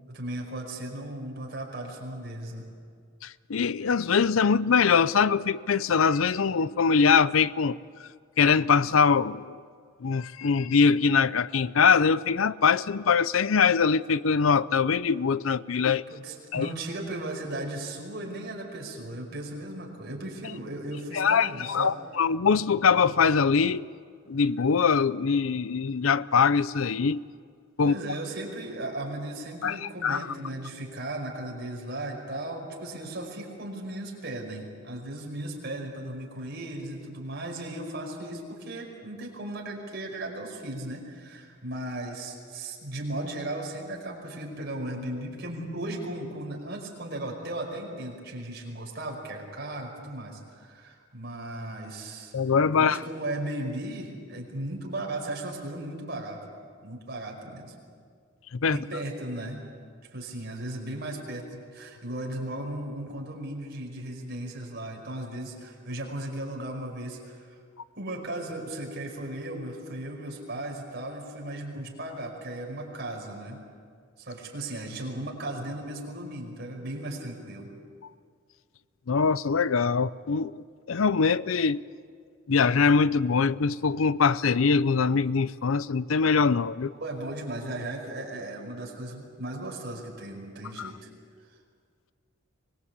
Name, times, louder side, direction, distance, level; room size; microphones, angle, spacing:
voice 1, 0.1-2.7 16.1-21.9 27.8-52.3 52.7-56.5 56.8-57.7 58.7-59.7 60.1-67.5 68.0-73.6 74.2-77.7 87.0-91.1, right 1 dB, 55° right, 5.3 m, -36 dB
voice 2, 3.2-8.1 8.4-9.6 10.0-16.0 16.5-16.7 21.1-23.9 24.3-27.2 27.8-27.9 29.6-30.2 52.3-53.0 58.5-58.8 79.1-81.8 82.5-86.9 90.8-90.9, left 5 dB, 85° left, 0.6 m, -23 dB
24.5 x 20.5 x 8.3 m
head